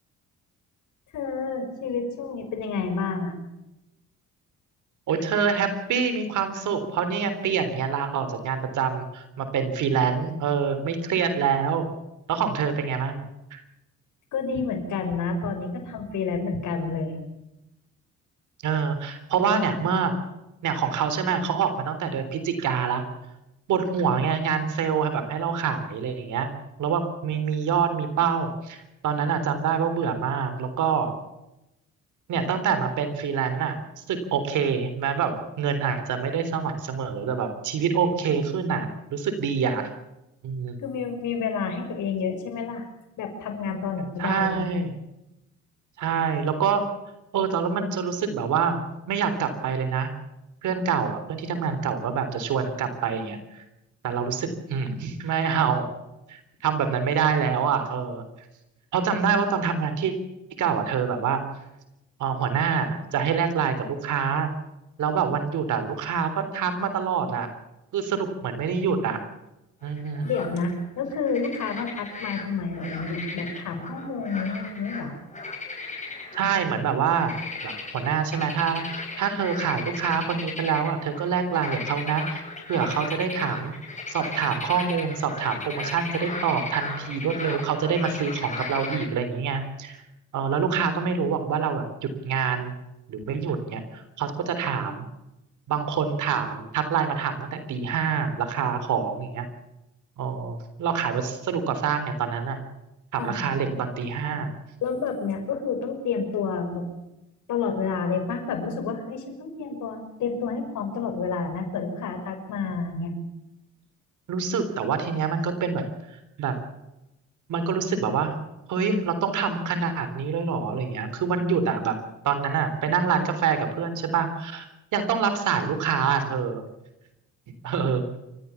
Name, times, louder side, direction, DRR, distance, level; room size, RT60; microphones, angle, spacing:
voice 1, 1.1-3.3 14.3-17.2 40.8-42.9 43.2-44.7 70.2-75.2 103.2-103.8 104.8-106.8 107.5-113.1, left 5 dB, 80° left, 5 dB, 5.9 m, -29 dB
voice 2, 5.1-11.9 12.3-13.2 13.5-13.6 18.6-20.1 20.6-23.0 23.7-26.5 26.8-31.1 32.3-39.9 40.4-40.8 44.2-44.9 46.0-46.9 47.3-50.1 50.6-53.6 54.0-55.9 56.3-58.2 58.9-60.1 60.6-61.4 62.2-64.5 65.0-67.5 67.9-69.2 69.8-70.3 76.3-77.3 77.6-82.4 82.7-83.7 84.1-90.0 90.3-92.7 93.1-95.1 95.7-99.5 100.2-102.6 103.1-104.5 114.3-115.8 116.4-116.6 117.5-118.3 118.7-122.0 122.2-124.7 124.9-126.6 127.6-128.0, right 6 dB, 80° right, 9 dB, 3.7 m, -26 dB
sound 1, 69.8-70.9 71.2-72.4 72.7-89.0, left 3 dB, 25° left, 6.6 m, -36 dB
28.5 x 15.0 x 7.2 m, 0.93 s
cardioid pair, 90°, 30 cm